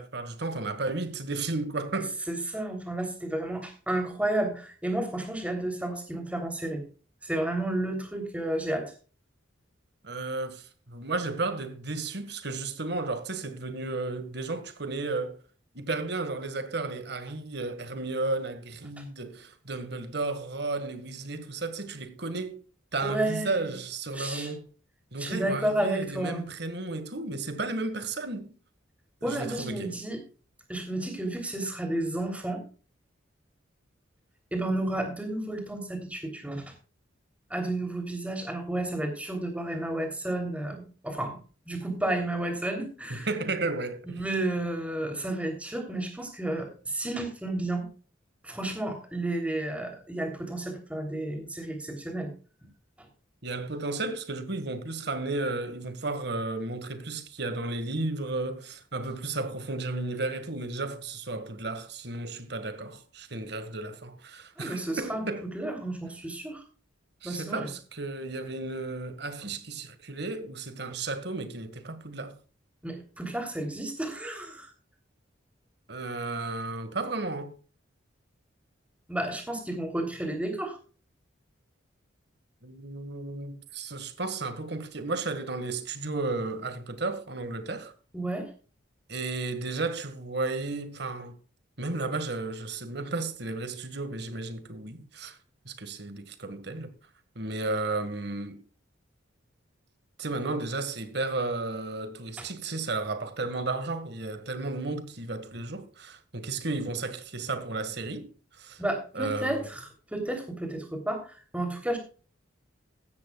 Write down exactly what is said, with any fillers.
La plupart du temps, t'en as pas huit des films, quoi. C'est ça, enfin là, c'était vraiment incroyable. Et moi, franchement, j'ai hâte de savoir ce qu'ils vont faire en série. C'est vraiment le truc, euh, j'ai hâte. Euh, Moi, j'ai peur d'être déçu parce que justement, genre, tu sais, c'est devenu euh, des gens que tu connais euh, hyper bien, genre les acteurs, les Harry, euh, Hermione, Hagrid, Dumbledore, Ron, les Weasley, tout ça, tu sais, tu les connais, t'as un Ouais, visage sur leur nom. je Donc là, suis ils vont d'accord arriver avec les mêmes toi. prénoms et tout, mais c'est pas les mêmes personnes. Ouais, mais Je vais après, trop je me bugger. dis, je me dis que vu que ce sera des enfants, eh ben, on aura de nouveau le temps de s'habituer, tu vois, à de nouveaux visages. Alors ouais, ça va être dur de voir Emma Watson, euh, enfin, du coup, pas Emma Watson, Ouais. mais euh, ça va être dur. Mais je pense que s'ils le font bien, franchement, les, les, euh, il y a le potentiel pour faire des séries exceptionnelles. Il y a le potentiel parce que du coup, ils vont plus ramener, euh, ils vont pouvoir euh, montrer plus ce qu'il y a dans les livres, euh, un peu plus approfondir l'univers et tout. Mais déjà, il faut que ce soit à Poudlard, sinon je suis pas d'accord. Je fais une grève de la faim. Ah, mais ce sera Poudlard, hein, j'en suis sûre. Je Bah, sais c'est pas, vrai. parce qu'il y avait une euh, affiche qui circulait où c'était un château, mais qui n'était pas Poudlard. Mais Poudlard, ça existe? Euh, pas vraiment. Bah, je pense qu'ils vont recréer les décors. Hein. Euh, ça, je pense que c'est un peu compliqué. Moi, je suis allé dans les studios euh, Harry Potter en Angleterre. Ouais. Et déjà, tu voyais, enfin, même là-bas, je, je sais même pas si c'était les vrais studios, mais j'imagine que oui, parce que c'est décrit comme tel. Mais euh, tu sais, maintenant, déjà, c'est hyper euh, touristique, tu sais, ça leur rapporte tellement d'argent, il y a tellement de monde qui y va tous les jours. Donc, est-ce qu'ils vont sacrifier ça pour la série? Bah, Euh, peut-être, peut-être ou peut-être pas. Mais en tout cas,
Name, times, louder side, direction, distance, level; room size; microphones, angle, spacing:
voice 1, 0.0-2.2 10.0-15.4 15.7-22.6 22.9-24.7 25.1-28.5 29.2-30.0 43.1-44.2 53.4-65.5 67.2-72.4 75.9-77.5 82.6-87.9 89.1-91.4 91.8-95.4 95.7-96.9 97.4-98.6 100.2-108.3 108.6-108.8 109.1-109.7, right 3 dB, 55° right, 1.8 m, -33 dB
voice 2, 2.3-6.8 7.2-8.9 23.0-23.7 24.1-24.5 25.2-26.4 29.2-30.2 30.7-32.6 34.5-36.6 37.5-41.4 41.7-43.3 44.0-47.8 48.4-52.3 64.6-66.6 67.2-67.7 72.8-74.7 79.1-80.8 88.1-88.5 102.4-102.5 108.8-112.0, right 1 dB, 5° right, 3.3 m, -32 dB
15.5 x 13.0 x 2.4 m
head